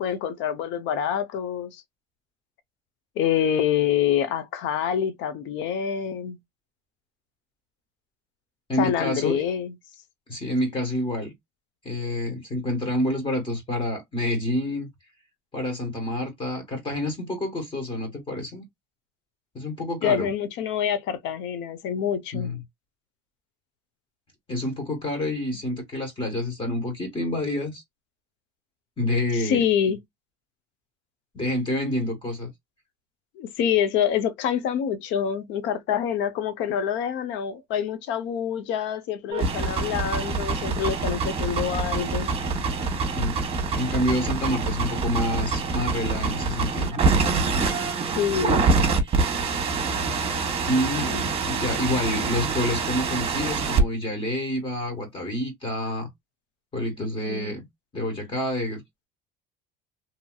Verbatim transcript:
puede encontrar vuelos baratos. Eh, a Cali también, En mi San caso, Andrés. sí, en mi caso igual. Eh, se encuentran vuelos baratos para Medellín, para Santa Marta. Cartagena es un poco costoso, ¿no te parece? Es un poco Yo hace caro. mucho no voy a Cartagena, hace mucho. Mm, Es un poco caro y siento que las playas están un poquito invadidas de, Sí, de gente vendiendo cosas. sí, eso, eso cansa mucho en Cartagena, como que no lo dejan, a u- hay mucha bulla, siempre le están hablando, siempre le están ofreciendo algo. Mm. En cambio, Santa Marta es un poco más, más relajada en ese sentido. Sí, Y ya, igual, los pueblos como conocidos, como Villa de Leyva, Guatavita, pueblitos mm, de, de Boyacá, de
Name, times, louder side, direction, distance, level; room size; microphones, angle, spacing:
voice 1, 0.0-1.8 3.2-6.4 8.8-9.7 20.0-22.5 29.3-30.0 33.4-42.3 48.2-48.7 51.1-51.2 57.0-57.5, left 8 dB, 70° left, 0.7 m, -26 dB
voice 2, 8.7-9.4 10.3-11.3 11.8-14.9 15.5-18.6 19.5-20.3 22.3-22.6 24.5-27.8 29.0-29.6 31.3-32.5 43.1-43.4 43.8-47.0 50.7-51.1 51.5-56.1 56.7-57.7 57.9-58.8, left 1 dB, 25° left, 1.4 m, -28 dB
sound 1, 39.3-53.8, right 4 dB, 30° right, 1.1 m, -25 dB
2.9 x 2.7 x 2.3 m
supercardioid pair, 110°, 20 cm